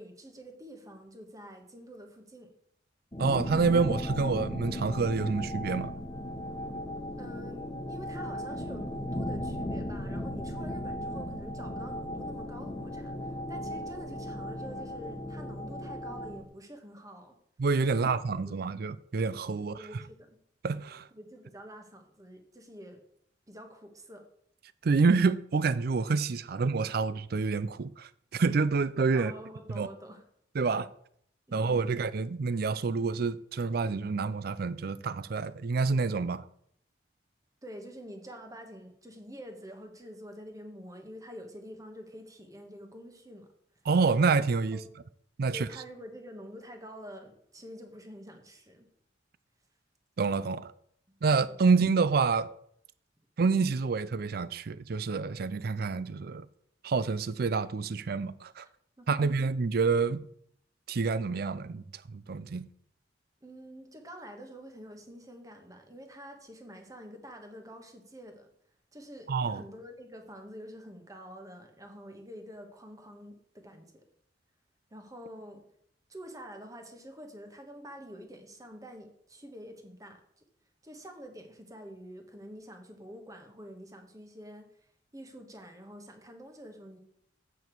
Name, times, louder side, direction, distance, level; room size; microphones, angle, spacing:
voice 1, 0.0-2.5 7.2-17.4 17.9-18.6 19.7-20.3 21.1-23.0 23.5-24.2 29.1-30.2 31.5-32.0 37.6-43.5 44.7-44.9 45.5-48.9 51.3-51.6 59.0-59.2 63.4-68.5 68.9-74.0 74.9-75.6 76.1-80.2 80.8-84.7 85.1-87.0, equal, 20° right, 1.3 m, -47 dB
sound 1, 3.1-16.4, left 1 dB, 25° left, 1.2 m, -36 dB
voice 2, 3.2-5.9 17.6-20.0 20.6-21.1 24.8-29.3 29.7-29.9 30.5-30.9 31.5-36.4 43.9-44.8 45.4-45.7 50.2-50.7 51.2-52.5 53.4-56.5 56.8-58.7 59.1-60.2 60.9-62.7 69.3-69.6, right 4 dB, 55° right, 0.4 m, -28 dB
8.3 x 6.9 x 4.6 m
head